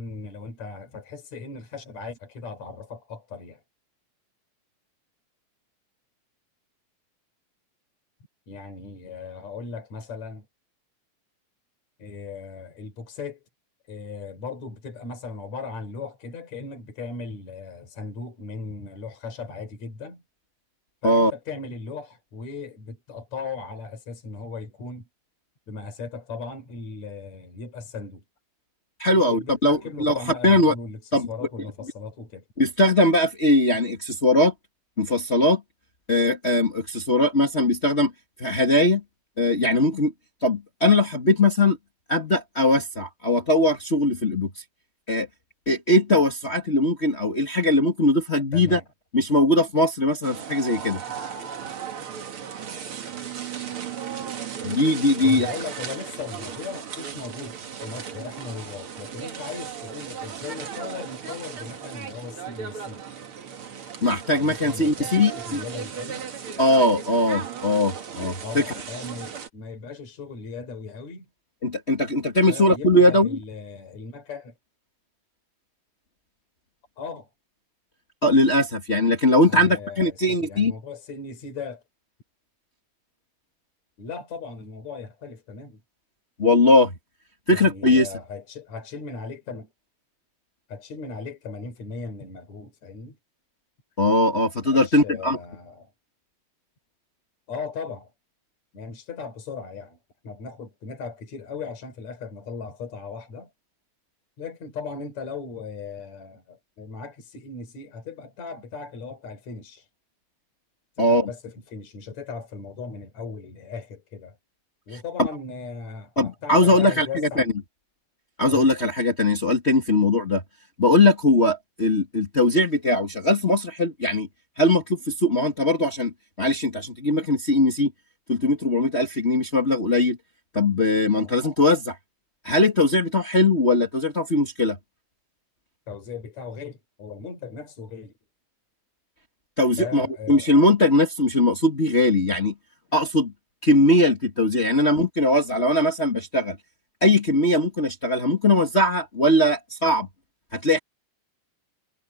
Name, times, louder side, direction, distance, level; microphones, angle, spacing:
voice 1, 0.0-3.6 8.5-10.5 12.0-13.4 13.9-20.2 21.0-25.1 25.7-28.2 29.1-32.4 48.5-48.8 55.2-63.0 64.3-66.3 68.4-71.3 72.5-74.5 77.0-77.3 79.5-81.8 84.0-85.8 87.5-89.7 90.7-93.2 94.3-95.9 97.5-98.1 98.7-100.0 100.2-103.5 104.4-109.9 111.0-114.4 114.9-117.5 118.5-118.7 131.2-131.4 135.9-138.1 139.8-140.5, left 4 dB, 65° left, 5.5 m, -37 dB
voice 2, 29.0-30.1 30.4-30.7 31.1-31.3 32.6-34.5 35.0-35.6 36.1-38.1 38.4-39.0 39.4-40.1 40.4-41.8 42.1-44.5 45.1-45.3 45.7-48.8 49.1-51.0 54.6-55.5 64.0-65.6 66.6-68.6 71.6-73.4 78.2-80.7 86.4-86.9 87.5-88.1 94.0-95.4 111.0-111.3 116.2-117.4 118.4-120.4 120.8-124.3 124.6-127.9 128.3-130.2 130.5-132.0 132.4-134.8 139.6-142.5 142.9-143.3 143.6-146.6 147.0-150.1 150.5-150.8, left 2 dB, 25° left, 2.1 m, -20 dB
sound 1, 50.2-69.5, right 7 dB, 50° right, 2.4 m, -36 dB
omnidirectional pair, 3.5 m